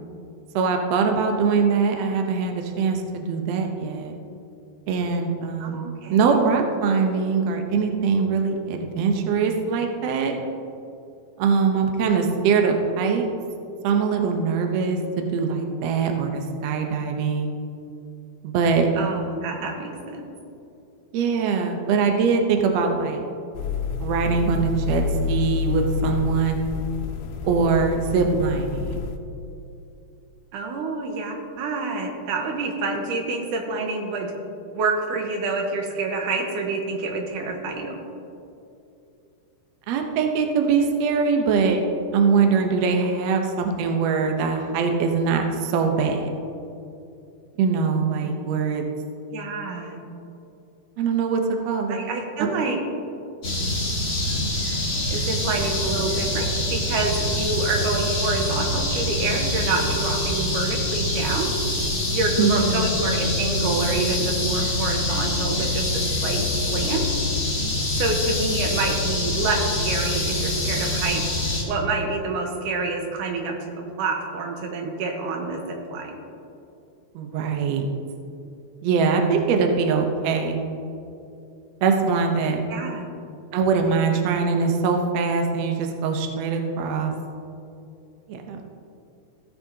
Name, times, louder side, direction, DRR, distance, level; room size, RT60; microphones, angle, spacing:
voice 1, 0.5-4.1 4.9-10.4 11.4-13.3 13.8-17.5 18.4-18.9 21.1-23.2 24.0-26.6 27.4-29.0 39.9-41.9 42.1-46.3 47.6-48.8 51.0-52.0 52.4-52.5 62.4-62.8 77.1-77.9 78.8-80.6 81.8-82.6 83.5-87.1 88.3-88.6, right 5 dB, 70° right, 3 dB, 1.8 m, -22 dB
voice 2, 5.6-6.2 19.0-20.2 30.5-34.3 34.7-38.0 49.3-50.0 51.9-52.8 54.9-61.5 62.1-67.0 67.9-71.2 71.7-73.7 74.0-76.2 82.7-83.1, right 3 dB, 90° right, 2 dB, 2.6 m, -27 dB
sound 1, 23.5-29.2, left 6 dB, 90° left, 2.2 m, -28 dB
sound 2, 53.4-71.6, left 1 dB, 30° left, 2.4 m, -25 dB
15.5 x 8.7 x 2.8 m, 2.7 s
omnidirectional pair, 3.6 m